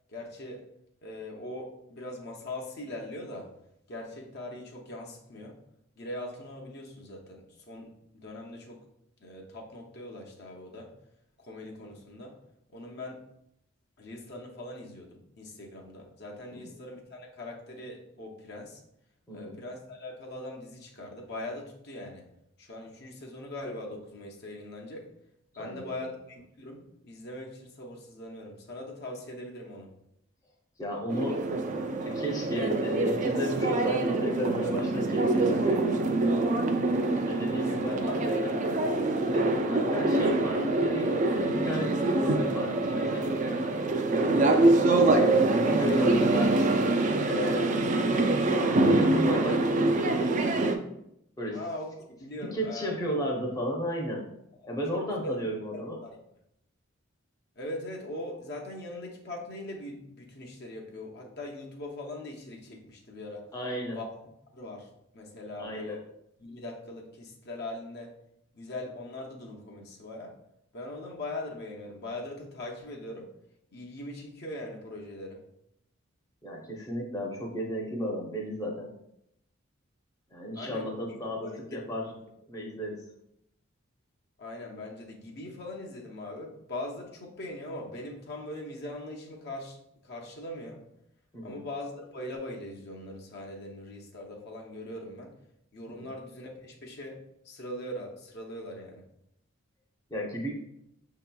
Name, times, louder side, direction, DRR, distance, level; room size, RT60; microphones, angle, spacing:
voice 1, 0.1-0.6 1.0-3.5 3.9-5.6 6.0-8.8 9.2-10.9 11.4-12.4 12.7-13.2 14.0-18.8 19.3-22.2 22.6-25.1 25.5-29.9 37.6-38.3 45.4-46.2 51.5-51.9 52.2-53.0 54.6-55.4 56.0-56.2 57.6-63.5 63.9-64.2 64.5-64.9 65.1-66.0 66.4-68.1 68.5-70.4 70.7-73.3 73.7-75.4 80.5-80.9 81.2-81.8 84.4-89.8 90.0-90.8 91.4-95.3 95.7-97.2 97.4-99.0, left 1 dB, 55° left, 0 dB, 0.6 m, -41 dB
voice 2, 25.5-26.1 30.8-31.5 32.0-35.9 37.2-38.5 39.2-43.6 45.6-46.8 47.2-48.0 48.8-49.9 50.2-50.4 51.4-51.6 52.4-54.2 54.7-56.0 63.5-64.0 65.6-66.0 76.4-78.9 80.3-82.1 82.5-83.0 91.3-91.6 95.9-96.1 100.1-100.5, equal, 15° left, -2 dB, 0.6 m, -33 dB
sound 1, 31.1-50.8, right 2 dB, 40° right, 0.3 m, -25 dB
5.8 x 2.8 x 2.2 m, 0.78 s
head